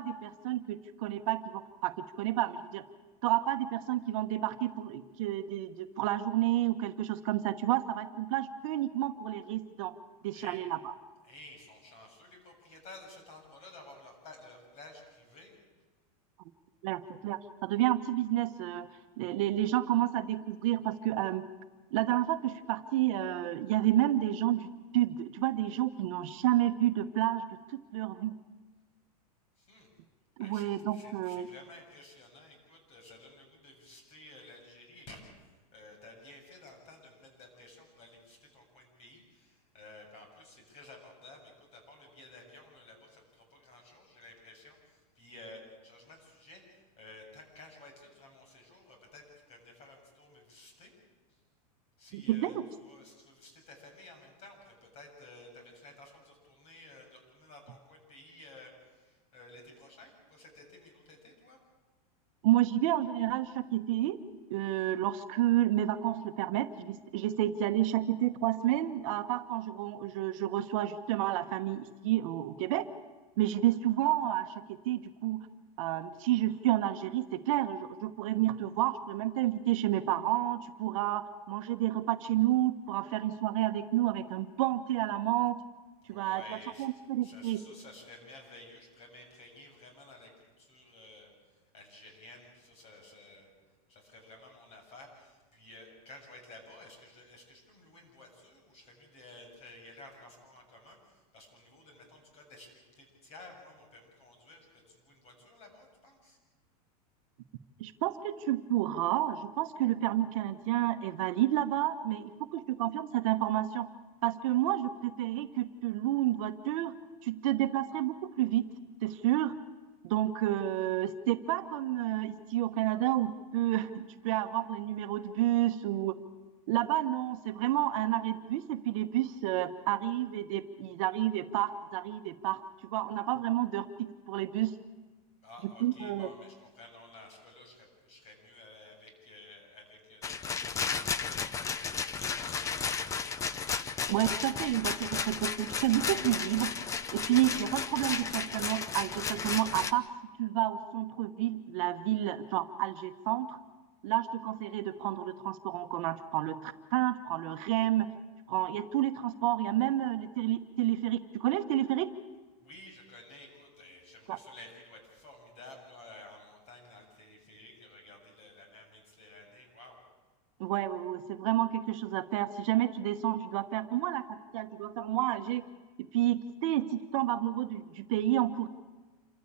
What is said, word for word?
des personnes que tu connais pas qui vont, enfin que tu connais pas, mais je veux dire, tu n'auras pas des personnes qui vont débarquer pour, que, pour la journée ou quelque chose comme ça, tu vois, ça va être une plage uniquement pour les résidents des chalets là-bas. Et ils sont chanceux, les propriétaires de cet endroit-là, d'avoir leur, leur plage privée. C'est clair, c'est clair. Ça devient un petit business. Euh, les, les, les gens commencent à découvrir parce que euh, la dernière fois que je suis partie, euh, il y avait même des gens du sud, tu vois, des gens qui n'ont jamais vu de plage de toute leur vie. Hmm. Oui, donc... C'est euh... vraiment impressionnant. Écoute, ça donne le goût de visiter euh, l'Algérie. Euh, tu as bien fait dans le temps de me mettre de la pression pour aller visiter ton coin de pays. Euh, en plus, c'est très abordable. Écoute, à part le billet d'avion, là-bas, ça ne coûtera pas grand-chose, j'ai l'impression. Puis, euh, changement de sujet, euh, tant, quand je vais être là durant mon séjour, peut-être que tu peux venir faire un petit tour me visiter. Si euh, tu, vas, si tu veux visiter ta famille en même temps, peut-être, euh, t'avais-tu l'intention de retourner, euh, de retourner dans ton coin de pays euh, euh, l'été prochain, pas cet été, mais tout l'été, toi? Moi, j'y vais en général chaque été, euh, lorsque mes vacances le permettent. J'essaie d'y aller chaque été trois semaines, à part quand je, je, je reçois justement la famille ici au, au Québec. Mais j'y vais souvent à chaque été, du coup, euh, si je suis en Algérie, c'est clair, je, je pourrais venir te voir, je pourrais même t'inviter chez mes parents, tu pourras manger des repas de chez nous, tu pourras faire une soirée avec nous avec un bon thé à la menthe, tu vas, ouais, tu vas sortir un petit peu d'esprit. Ça, ça, ça serait merveilleux, je pourrais m'imprégner vraiment dans la culture euh, algérienne, ça, ça, ça, ça ferait vraiment mon affaire. Puis euh, quand je vais être là-bas, est-ce que, est-ce que je peux me louer une voiture ou je serais mieux d'y aller en transport en commun? Parce qu'au niveau de, mettons, du code de la sécurité routière, moi, mon permis de conduire, je peux-tu louer une voiture là-bas, tu penses? Je pense que tu pourras. Je pense que le permis canadien est valide là-bas, mais il faut que je te confirme cette information. Parce que moi, je préférais que tu loues une voiture, tu te déplacerais beaucoup plus vite, c'est sûr. Donc, euh, c'est pas comme euh, ici au Canada où tu peux, tu peux avoir les numéros de bus ou... Là-bas, non, c'est vraiment un arrêt de bus et puis les bus euh, arrivent et des, ils arrivent et partent, ils arrivent et partent. Tu vois, on n'a pas vraiment d'heure fixe pour les bus. Ah, du coup, ok, euh... bon, mais je comprends. Non, dans ce cas-là, je serais, je serais mieux avec... Euh, avec euh... Ouais, tout à fait, une voiture de cette côté. C'est beaucoup plus libre. Et puis, il n'y a pas de problème de stationnement, de stationnement, à part si tu vas au centre-ville, la ville, genre Alger-Centre. Là, je te conseillerais de prendre le transport en commun. Tu prends le train, tu prends le R E M, tu prends, il y a tous les transports, il y a même les télé téléphériques. Tu connais le téléphérique? Oui, je connais. Écoute, j'aime pas ça, la vie doit être formidable là, en montagne dans le téléphérique, regarder la, la mer Méditerranée. Waouh! Ouais, ouais, ouais, c'est vraiment quelque chose à faire. Si jamais tu descends, tu dois faire au moins la capitale, tu dois faire au moins Alger. Et puis, tu sais, si tu tombes amoureux du, du pays, on pourrait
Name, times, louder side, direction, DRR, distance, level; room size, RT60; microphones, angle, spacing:
voice 1, 0.0-2.8 3.2-9.9 10.2-10.9 16.8-18.9 19.2-21.5 21.9-24.7 24.9-27.5 27.9-28.3 30.4-31.5 52.1-52.6 62.4-64.2 64.5-72.8 73.4-75.5 75.8-85.6 86.1-87.6 107.8-113.9 114.2-116.9 117.2-118.6 119.0-119.5 120.0-126.2 126.7-134.8 135.6-136.3 144.1-146.7 147.1-150.1 150.4-153.6 154.0-158.1 158.5-162.1 164.3-164.4 170.6-175.6 176.1-178.7, right 14 dB, 55° right, 8 dB, 1.2 m, -30 dB
voice 2, 11.2-15.5 29.6-29.9 30.4-50.9 51.3-51.4 52.0-52.6 52.8-61.6 86.0-86.9 87.2-93.5 93.9-106.4 135.4-143.2 162.6-170.0, left 2 dB, 30° left, 3 dB, 7.7 m, -53 dB
Rattle, 140.2-149.9, left 5 dB, 15° left, 0.7 m, -34 dB
28.0 x 14.0 x 8.7 m, 1.3 s
supercardioid pair, 145°, 20 cm